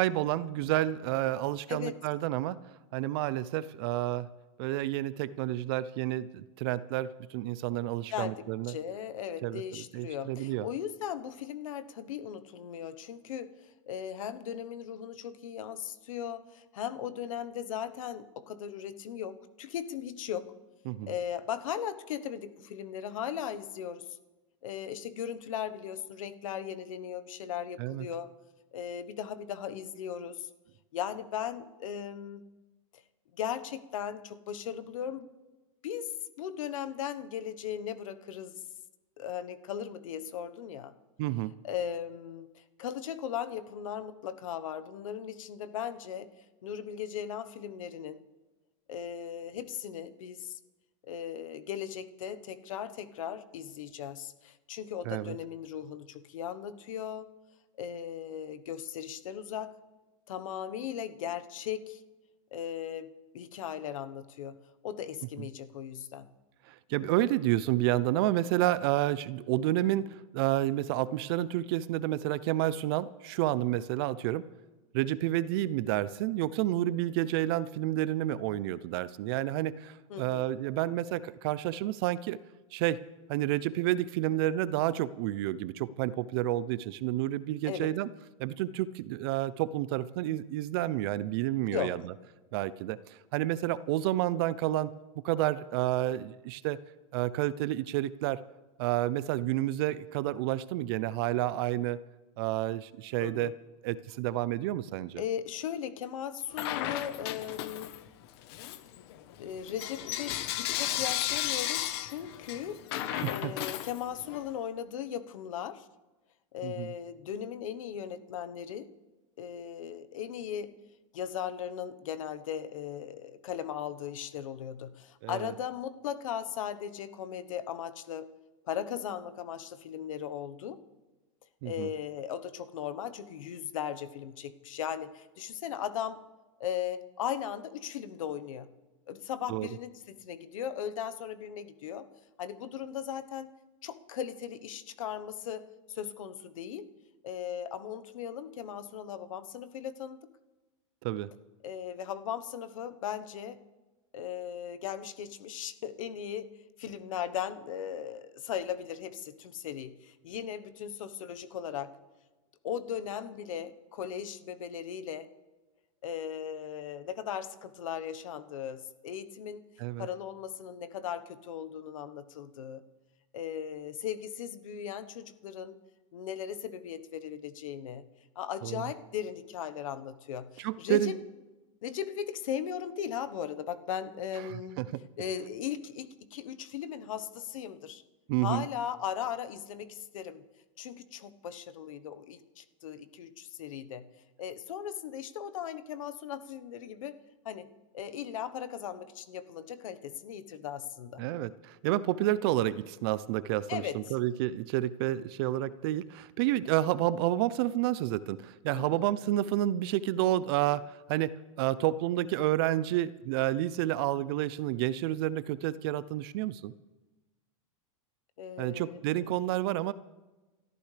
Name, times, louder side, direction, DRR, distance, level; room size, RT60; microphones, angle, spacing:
voice 1, 0.0-2.6 2.9-4.3 4.6-8.8 9.4-9.6 9.9-10.7 20.9-21.1 27.8-28.1 41.2-41.6 55.0-55.4 66.7-74.5 74.9-82.4 82.7-83.0 83.3-88.1 88.4-92.1 92.5-94.9 95.2-96.8 97.1-98.4 98.8-102.0 102.4-103.5 103.8-105.2 113.1-113.5 116.6-116.9 125.2-125.5 131.6-131.9 139.5-139.7 151.0-151.3 169.8-170.1 178.6-178.8 180.6-181.1 184.5-185.0 188.3-188.7 201.2-216.7 218.6-219.9, right 14 dB, 45° right, 17 dB, 0.5 m, -30 dB
voice 2, 1.7-2.0 8.1-20.5 21.1-24.0 24.6-28.3 28.7-30.5 30.9-32.4 33.3-35.3 35.8-38.6 39.2-40.9 41.6-46.3 46.6-48.2 48.9-50.6 51.0-57.3 57.8-59.7 60.3-62.0 62.5-64.5 64.8-66.3 80.1-80.5 87.7-87.9 91.7-91.9 103.2-103.5 105.2-107.9 109.4-112.8 113.3-115.9 116.5-118.9 119.4-120.7 121.1-128.3 128.7-130.8 131.6-136.2 136.6-138.7 139.1-142.1 142.4-143.5 143.8-146.9 147.2-150.2 151.6-153.6 154.1-156.5 156.8-161.9 162.6-165.3 166.0-169.7 170.0-172.8 173.3-175.8 176.1-178.0 178.3-181.1 181.8-184.8 185.2-188.0 188.4-190.4 190.8-194.0 194.4-197.2 197.4-197.7 197.9-201.2 203.7-204.2 208.7-209.0 218.4-219.3, left 9 dB, 75° left, 11 dB, 1.2 m, -37 dB
Bell / Coin (dropping), 106.5-108.1 108.5-114.4, left 12 dB, 50° left, 1.0 m, -34 dB
28.5 x 13.5 x 3.4 m, 1.1 s
supercardioid pair, 150°, 17 cm